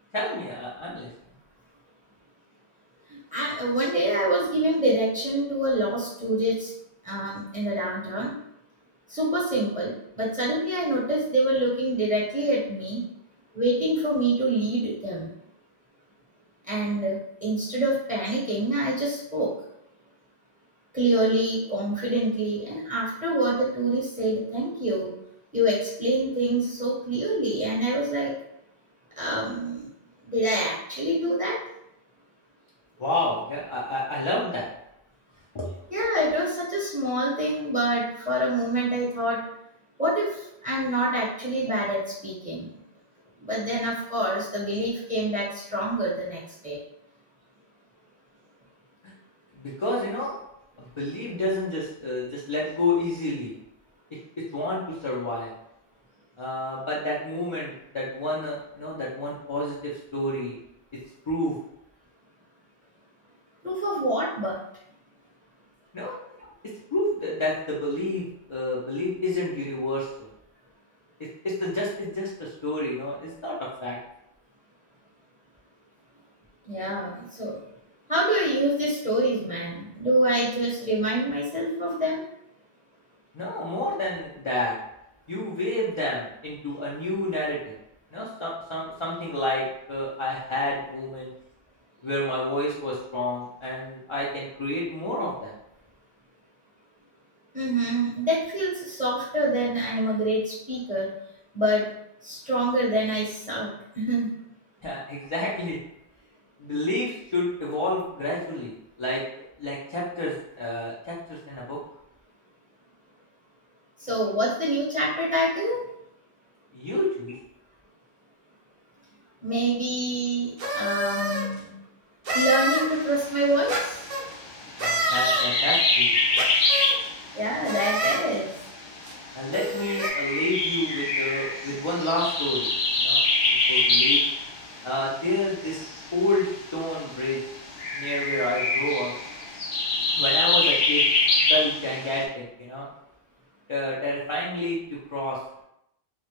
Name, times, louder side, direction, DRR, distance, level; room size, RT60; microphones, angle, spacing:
voice 1, 0.1-1.1 33.0-34.7 35.5-35.7 49.0-49.1 49.5-50.4 50.8-53.6 54.5-55.5 56.4-60.6 61.3-61.6 65.9-66.2 66.9-70.3 71.4-74.0 83.3-84.8 85.3-87.8 88.1-91.3 92.0-95.5 104.8-105.8 106.6-111.8 116.7-117.3 124.8-126.4 129.3-132.7 133.0-134.2 134.8-135.8 136.1-137.4 137.9-139.1 140.2-141.1 141.5-142.9 143.7-144.8 145.1-145.4, left 1 dB, 55° left, -5 dB, 0.3 m, -29 dB
voice 2, 3.3-6.7 7.0-8.3 9.1-9.9 10.2-13.0 13.5-15.3 16.7-19.5 20.9-25.1 25.5-28.3 29.2-29.8 30.2-31.6 35.9-39.4 40.0-42.7 43.4-46.8 63.6-64.5 76.7-77.6 78.1-82.2 97.5-101.1 101.5-101.8 102.2-103.7 103.9-104.3 114.0-115.8 119.4-121.7 122.3-124.0 127.3-128.6, right 1 dB, 10° right, -8 dB, 0.6 m, -26 dB
sound 1, 120.6-121.5 122.2-122.9 123.7-124.2 124.8-125.4 126.4-126.9 127.6-128.2 129.0-129.1 129.5-130.1, right 1 dB, 55° right, 0.4 m, -27 dB
sound 2, 122.9-142.2, left 3 dB, 80° left, 0.8 m, -25 dB
2.1 x 2.0 x 2.9 m, 0.78 s
omnidirectional pair, 1.1 m